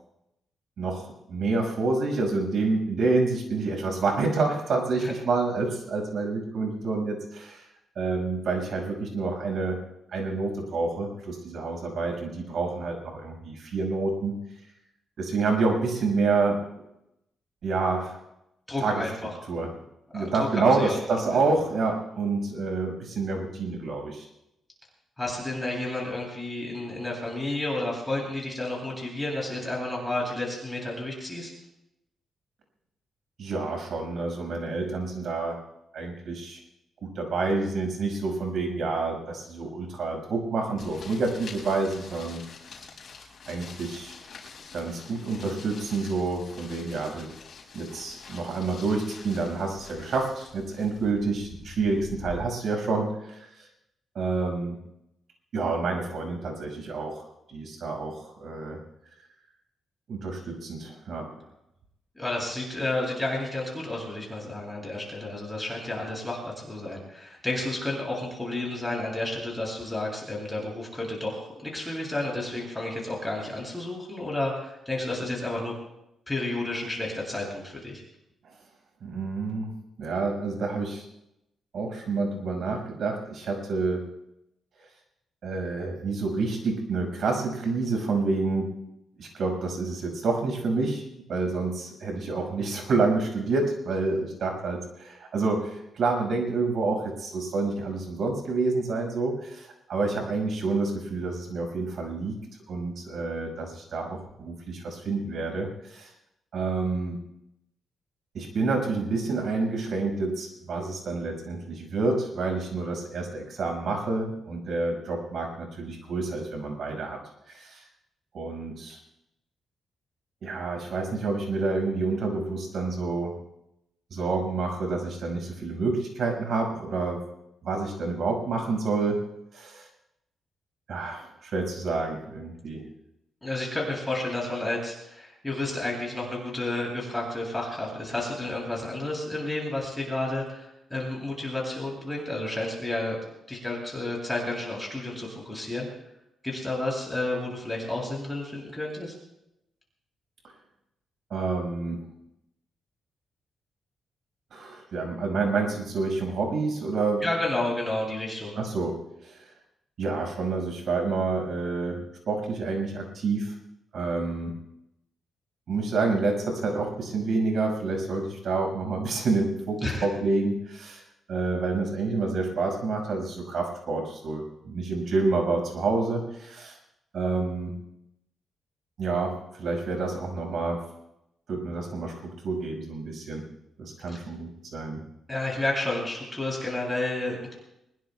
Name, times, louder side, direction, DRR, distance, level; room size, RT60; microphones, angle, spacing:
voice 1, 0.8-7.7 8.0-9.8 10.1-14.3 15.2-16.6 17.6-18.2 18.8-19.0 19.5-19.7 20.1-24.3 33.4-35.6 35.9-36.6 37.0-42.4 43.5-44.1 44.7-47.3 47.7-53.7 54.1-54.8 55.5-58.8 60.1-61.3 79.0-79.7 80.0-81.0 81.7-84.0 85.4-88.8 89.2-102.4 102.7-106.1 106.5-107.2 108.3-117.2 117.5-117.8 118.3-119.0 120.4-123.3 124.1-127.2 127.6-129.2 129.5-129.9 130.9-132.9 151.3-152.0 154.5-157.2 158.6-159.4 160.0-163.5 163.9-164.6 165.7-171.0 171.3-176.8 177.1-177.7 179.0-180.8 181.5-183.4 183.8-185.0, right 3 dB, 65° right, 3 dB, 5.9 m, -28 dB
voice 2, 18.7-19.4 20.1-21.0 21.2-21.4 25.2-31.5 62.2-75.7 76.3-78.0 133.4-143.2 143.5-145.9 146.4-149.1 157.2-158.6 169.8-170.1 184.1-184.2 185.3-187.5, left 2 dB, 10° left, -3 dB, 7.9 m, -31 dB
sound 1, 40.8-52.4, left 5 dB, 55° left, 6.8 m, -46 dB
24.5 x 23.0 x 2.3 m, 0.85 s
cardioid pair, 120°, 0 cm